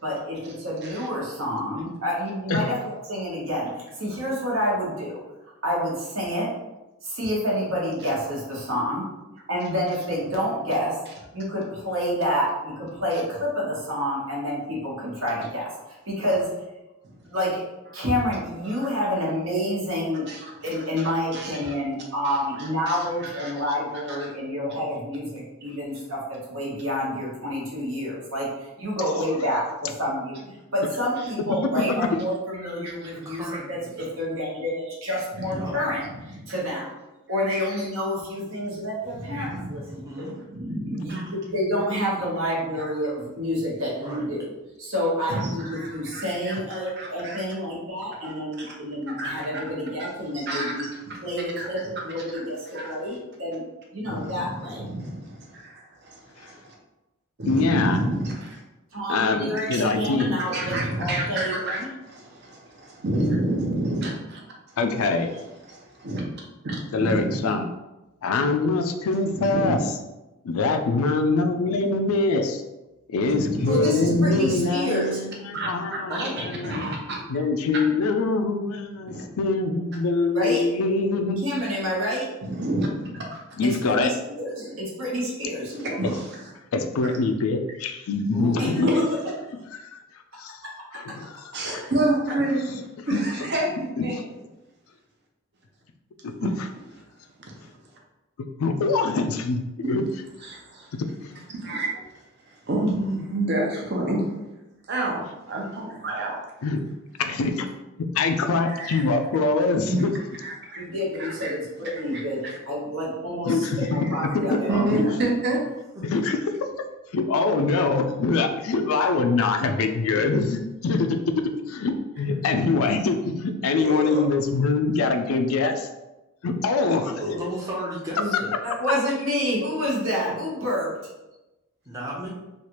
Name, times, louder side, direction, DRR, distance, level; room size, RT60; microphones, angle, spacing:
voice 1, 0.0-5.2 5.6-6.5 7.0-9.1 9.5-11.0 11.3-15.7 16.1-16.5 17.3-17.6 17.9-20.3 20.6-30.3 30.7-36.9 37.3-44.5 44.8-50.8 51.2-53.6 53.9-54.8 58.9-61.9 73.7-75.3 80.3-80.7 81.4-82.3 83.6-85.7 88.6-89.0 110.8-115.1 128.6-130.9, equal, 70° right, -4 dB, 1.1 m, -28 dB
voice 2, 21.3-21.7 22.2-23.5 24.1-24.2 33.0-33.1 35.5-35.7 36.5-36.6 39.2-40.0 41.1-41.2 45.3-47.4 48.2-48.7 49.2-49.3 50.0-50.7 51.1-51.2 51.6-51.7 52.3-52.4 52.7-52.9 54.0-56.7 57.4-58.6 60.5-64.4 65.7-66.2 66.6-67.4 69.3-69.9 73.2-74.6 75.5-75.7 76.1-77.2 79.1-79.2 82.4-82.9 83.1-83.4 85.7-86.5 88.8-88.9 91.5-92.8 93.1-94.2 96.4-96.5 99.8-100.0 100.4-100.9 101.5-102.0 102.7-104.3 104.9-106.4 108.7-109.0 109.9-110.0 110.4-110.8 111.2-111.5 112.1-112.6 114.7-115.6 123.8-124.3 127.2-127.4 128.2-128.3, right 1 dB, 55° right, -1 dB, 0.7 m, -29 dB
voice 3, 33.1-34.1 35.4-35.7 39.8-40.3 44.0-44.3 76.1-76.7 85.9-86.2 88.3-88.7 102.7-103.3 114.7-115.1 120.1-120.6 127.3-128.5 131.9-132.3, right 1 dB, 15° right, -4 dB, 0.6 m, -35 dB
voice 4, 57.5-58.0 59.1-60.3 64.8-65.4 66.9-67.7 68.2-69.8 70.4-72.6 73.1-77.0 77.3-81.5 83.6-84.1 86.7-88.9 89.7-90.0 90.4-90.5 90.9-91.8 93.1-93.2 94.0-94.1 96.2-96.5 98.4-99.6 99.9-100.0 101.2-101.4 106.6-106.8 107.2-107.7 108.1-110.1 113.4-113.9 114.3-114.8 116.0-116.8 117.1-125.9 126.4-127.2, left 3 dB, 85° left, 7 dB, 0.4 m, -24 dB
3.2 x 2.4 x 2.9 m, 1.0 s
head